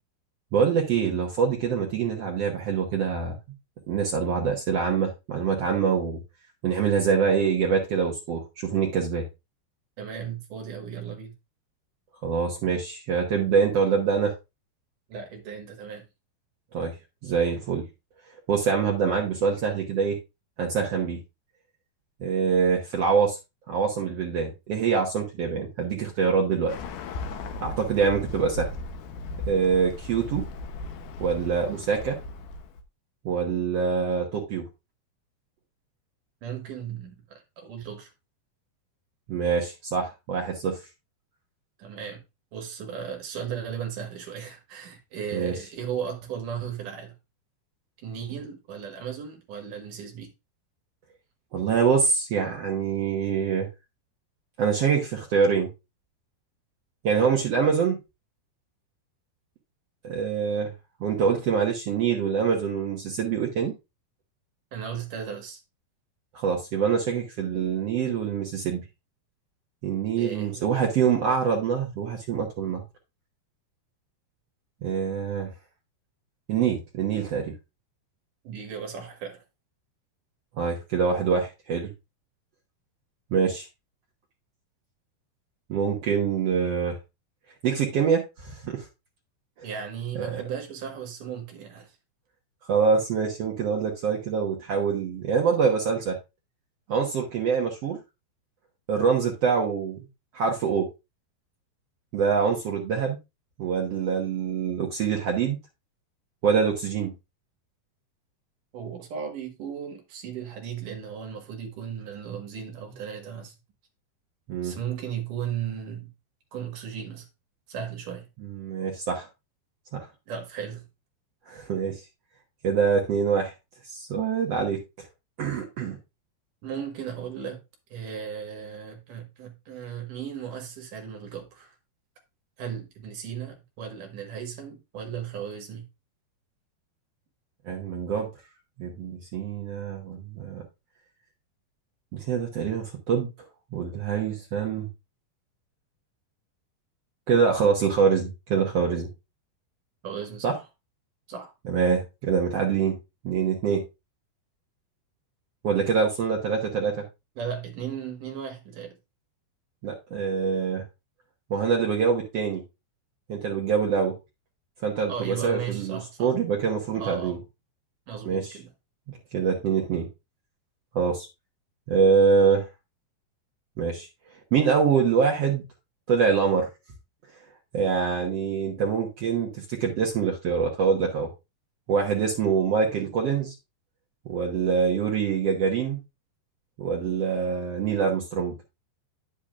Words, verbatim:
بقول لك ايه، لو فاضي كده ما تيجي نلعب لعبة حلوة كده. نسأل بعض أسئلة عامة، معلومات عامة و... ونعملها زي بقى ايه، إجابات كده وسكور، شوف مين الكسبان. تمام، فاضي أوي، يلا بينا. خلاص ماشي، هتبدأ انت ولا أبدأ أنا؟ لا، ابدأ أنت. تمام. طيب زي الفل. بص يا عم، هبدأ معاك بسؤال سهل كده، ايه هنسخن بيه. إيه في العواصم، عواصم البلدان، ايه هي عاصمة اليابان؟ هديك اختيارات دلوقتي، أعتقد يعني ممكن تبقى سهل. إيه، كيوتو ولا أوساكا ولا طوكيو؟ ممكن أقول طوكيو. ماشي صح، واحد صفر. تمام. بص بقى، السؤال ده غالبا سهل شوية. إيه إيه ماشي. هو أطول نهر في العالم؟ النيل ولا الأمازون ولا المسيسيبي؟ والله بص يعني، انا شاكك في اختيارين. يعني هو مش الامازون. آه وانت قلت معلش النيل والامازون والمسيسيبي وايه تاني؟ أنا قلت التلاتة بس. خلاص يبقى انا شاكك في النيل والمسيسيبي. النيل إيه والمس... واحد فيهم اعرض نهر وواحد فيهم اطول نهر. آه النيل النيل تقريبا. دي إجابة صح فعلا. طيب كده واحد واحد، حلو. ماشي. ممكن آه ليك في الكيمياء. يعني ما آه بحبهاش بصراحة، بس ممكن يعني. خلاص ماشي، ممكن اقول لك سؤال كده وتحاول يعني، برضه هيبقى سؤال سهل. عنصر كيميائي مشهور، الرمز بتاعه حرف O. ده عنصر الذهب ولا الأكسيد الحديد ولا الأكسجين؟ هو صعب يكون أكسيد الحديد، لأن هو المفروض يكون من رمزين أو ثلاثة مثلا. بس مم. ممكن يكون يكون أكسجين مثلا. سهل شوية. ماشي صح. صح. لا، حلو. ماشي. كده اتنين واحد، السؤال عليك. ممكن أقول لك آه، آه، آه، آه، مين مؤسس علم الجبر؟ هل ابن سينا ولا ابن الهيثم ولا الخوارزمي؟ علم الجبر، ابن سينا ولا ابن سينا ده تقريبا في الطب، والهيثم كده خلاص، الخوارزمي كده الخوارزمي. الخوارزمي صح؟ صح. صح. تمام كده متعادلين اتنين اتنين، ولا كده وصلنا تلاتة تلاتة؟ لا لا، اتنين اتنين واحد بتهيألي. لا آه ما هو انا اللي بجاوب التاني، انت اللي بتجاوب الاول، فانت اه، بتبقى يبقى سابق في ماشي، صح السكور، صح. يبقى كده المفروض اه متعادلين. اه، مظبوط كده. ماشي. كده اتنين اتنين. خلاص. آه ماشي. مين اول واحد طلع القمر؟ يعني انت ممكن تفتكر اسم الاختيارات، هقول لك اهو. واحد اسمه مايكل كولينز ولا يوري جاجارين ولا نيل ارمسترونج؟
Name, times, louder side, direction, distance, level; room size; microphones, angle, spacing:
voice 1, 0.5-3.3 3.9-6.2 6.6-9.2 12.2-14.3 16.7-16.9 17.2-17.8 18.5-20.2 20.6-21.2 22.2-23.4 23.7-26.7 27.6-28.7 29.5-30.5 31.2-32.2 33.2-34.6 39.3-40.8 45.3-45.5 51.5-53.7 54.6-55.7 57.0-58.0 60.0-60.7 61.0-63.7 66.3-68.8 69.8-72.8 74.8-75.5 76.5-77.5 80.6-81.9 83.3-83.6 85.7-87.0 87.6-88.9 89.6-89.7 90.2-90.4 92.7-96.2 96.9-98.0 98.9-100.0 100.3-100.9 102.1-103.2 103.6-105.6 106.4-107.1 114.5-114.8 118.5-119.3 119.9-120.1 121.5-122.0 122.6-123.5 123.9-124.8 125.4-126.0 137.7-138.3 138.8-140.6 142.1-143.3 143.7-144.9 147.3-149.1 150.4-150.5 151.6-153.0 153.2-153.8 155.6-157.0 159.8-160.8 161.5-162.6 163.3-164.1 164.8-167.4 168.2-168.6 169.3-170.1 170.9-171.3 171.9-172.6 173.8-174.1 174.5-175.6 176.1-176.7 177.7-181.3 181.9-183.5 184.3-186.0 186.8-188.5, right 6 dB, 85° right, 1.4 m, -25 dB
voice 2, 10.0-11.3 15.1-16.1 36.4-38.1 41.8-42.2 42.5-47.1 48.0-50.3 64.7-65.6 70.2-70.8 78.4-79.4 89.6-92.0 108.7-113.5 114.6-116.1 116.5-117.3 117.7-118.3 120.3-120.9 126.6-127.6 127.9-131.8 132.6-135.9 150.0-150.7 151.3-151.5 157.4-159.0 165.1-166.4 166.9-167.4 168.1-168.7, right 8 dB, 60° right, 2.7 m, -36 dB
Bird, 26.7-32.8, left 2 dB, 75° left, 1.9 m, -37 dB
10.0 x 8.1 x 2.5 m
omnidirectional pair, 4.8 m